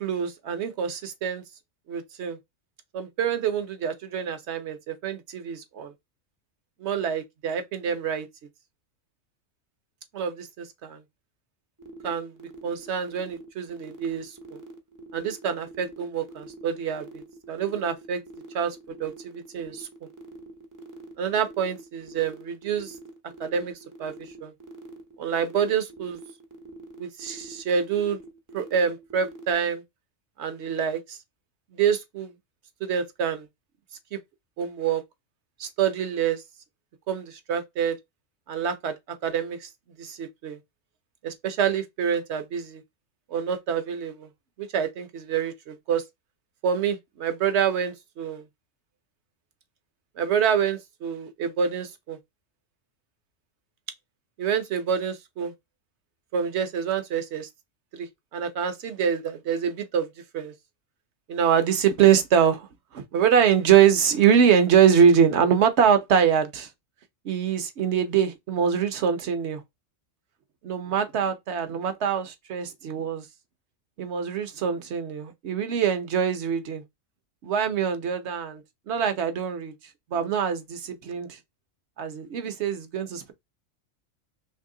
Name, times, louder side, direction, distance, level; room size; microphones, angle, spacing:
voice 1, 0.0-1.4 1.9-2.4 2.9-5.9 6.8-8.3 10.1-11.0 12.0-12.3 12.6-14.6 15.1-17.2 17.5-18.2 18.5-19.9 21.2-22.9 23.4-23.7 24.0-24.5 25.2-26.2 27.0-28.2 28.5-29.8 30.4-31.2 31.7-32.3 32.8-33.5 34.1-34.2 34.6-35.0 35.6-36.4 37.1-38.0 38.5-38.9 39.2-39.7 40.0-40.6 41.2-42.8 43.3-44.3 44.6-46.0 46.6-48.4 50.2-52.2 54.4-55.5 56.3-57.5 58.0-58.1 58.3-60.1 60.3-60.5 61.3-62.7 62.9-66.7 67.2-69.6 70.6-73.2 74.0-76.8 77.4-79.7 80.1-81.4 82.0-83.3, right 7 dB, 60° right, 1.0 m, -25 dB
sound 1, 11.8-29.5, right 4 dB, 25° right, 0.5 m, -47 dB
3.0 x 2.7 x 3.7 m
omnidirectional pair, 1.4 m